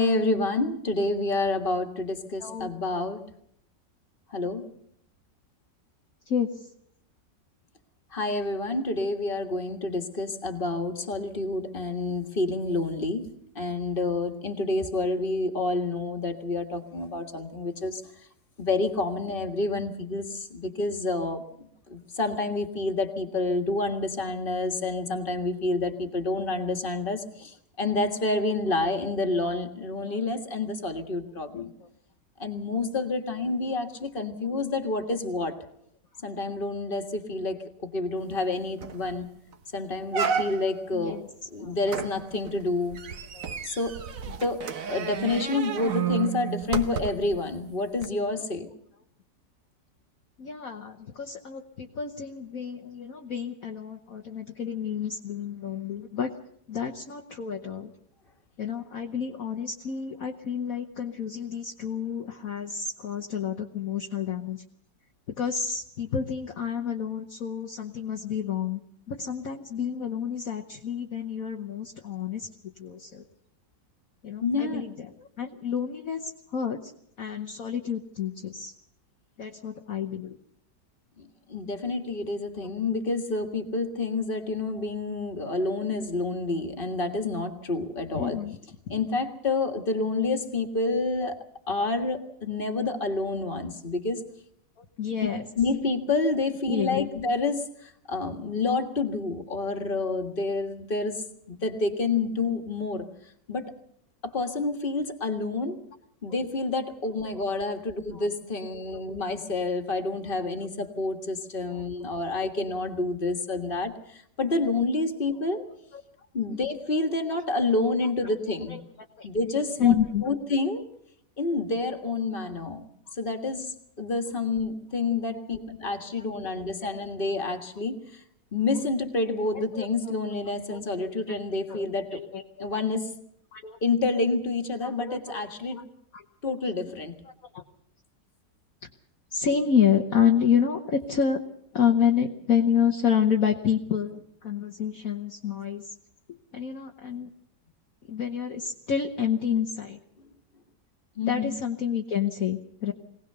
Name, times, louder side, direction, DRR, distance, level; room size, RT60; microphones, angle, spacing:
voice 1, 0.0-3.2 4.3-4.7 8.1-13.3 13.6-18.0 18.6-21.4 21.9-27.5 27.8-31.7 32.4-35.5 36.2-37.6 37.9-39.3 39.7-41.2 41.5-43.0 43.6-48.7 74.4-74.9 81.2-88.4 88.9-91.4 91.7-94.2 95.6-97.6 98.1-101.2 101.5-103.1 103.5-103.7 104.2-105.8 106.2-113.9 114.4-115.6 116.3-118.8 119.2-120.0 120.2-120.8 121.4-122.8 123.2-128.0 128.5-132.2 132.6-133.1 133.8-135.8 136.4-137.1 151.2-151.5, left 3 dB, 30° left, 6 dB, 1.8 m, -28 dB
voice 2, 2.4-2.7 6.3-6.7 30.1-30.2 31.5-31.9 40.9-41.3 41.6-41.7 43.3-43.6 50.4-56.3 56.7-57.9 58.6-64.6 65.3-68.8 69.1-72.5 72.8-73.2 74.2-76.9 77.2-78.7 79.4-80.4 88.1-88.6 88.9-89.0 94.8-95.4 96.7-97.1 105.6-105.7 108.1-108.2 110.4-110.5 111.7-111.8 113.7-113.8 115.5-115.6 115.9-116.0 116.5-116.6 118.7-118.8 119.2-119.3 119.8-120.3 125.3-125.6 126.8-126.9 127.2-127.3 129.5-129.9 130.7-131.4 131.7-132.8 133.5-133.8 135.0-135.4 135.7-135.8 136.1-136.5 137.5-137.6 139.3-141.4 141.7-145.9 146.5-147.3 148.1-150.0 151.2-152.9, left 8 dB, 55° left, 2 dB, 1.4 m, -29 dB
sound 1, 38.4-38.5 38.8-39.1 39.5-39.6 40.1-40.9 41.9-47.4 48.0-48.1, right 7 dB, 50° right, 1.4 m, -32 dB
22.5 x 18.0 x 6.8 m, 0.70 s
omnidirectional pair, 2.0 m